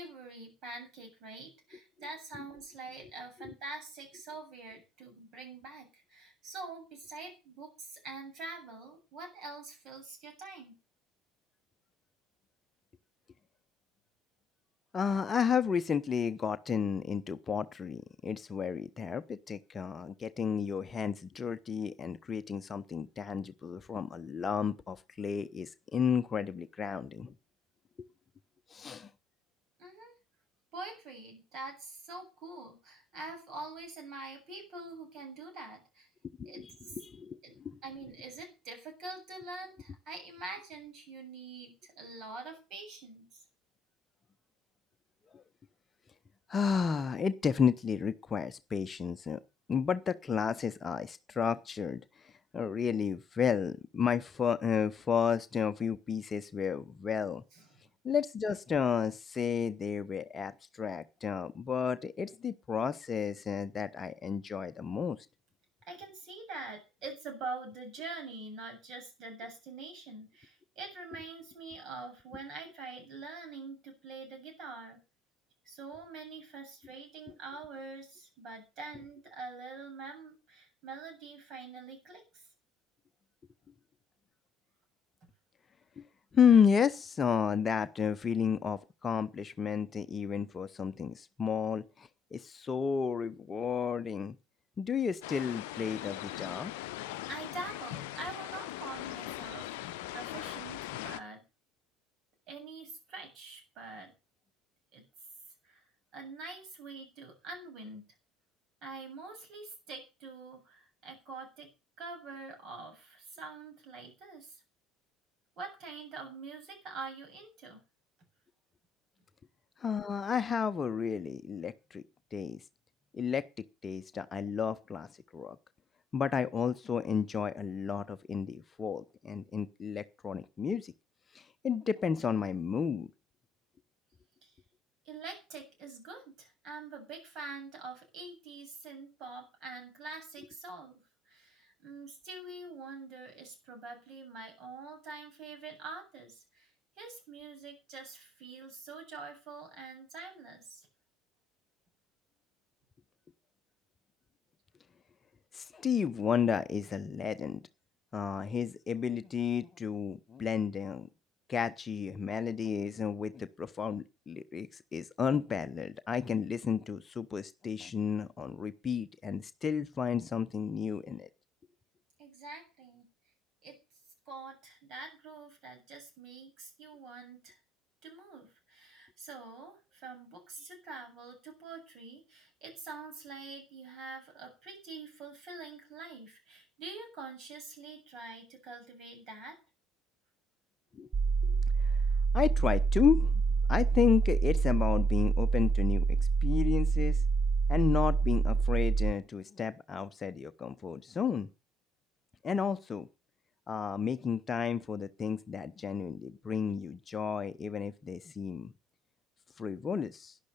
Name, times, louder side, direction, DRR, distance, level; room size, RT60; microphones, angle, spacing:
voice 1, 0.0-10.8 29.8-30.1 30.7-36.1 36.5-36.9 37.4-37.5 37.8-43.4 57.5-57.6 65.9-75.0 75.6-82.4 97.3-101.4 102.5-104.1 104.9-105.0 105.6-105.8 106.1-108.1 108.8-111.7 112.0-114.6 115.6-117.8 134.4-134.6 135.0-141.0 141.3-146.7 147.0-150.8 172.2-173.1 173.6-173.8 174.3-177.6 178.0-189.6, right 3 dB, 45° right, 4 dB, 7.7 m, -45 dB
voice 2, 14.9-27.3 28.0-28.1 28.7-29.1 36.4-37.4 37.6-37.8 45.3-45.4 46.5-49.4 49.7-57.4 58.0-65.2 86.0-86.1 86.3-94.3 94.8-96.7 119.8-122.0 122.3-122.6 123.1-123.4 123.8-125.6 126.1-130.9 131.3-133.1 155.5-157.6 158.1-161.1 161.5-171.3 191.0-191.1 192.3-193.4 193.7-196.0 196.4-197.2 197.7-201.5 202.4-203.1 203.7-208.7 209.6-210.4, left 7 dB, 30° left, 12 dB, 0.8 m, -32 dB
sound 1, 95.2-101.2, left 15 dB, 60° left, 0.7 m, -40 dB
sound 2, 191.1-199.1, right 5 dB, 25° right, 0.8 m, -27 dB
12.0 x 11.0 x 6.8 m, 0.31 s
figure-of-eight pair, 65°, 0 cm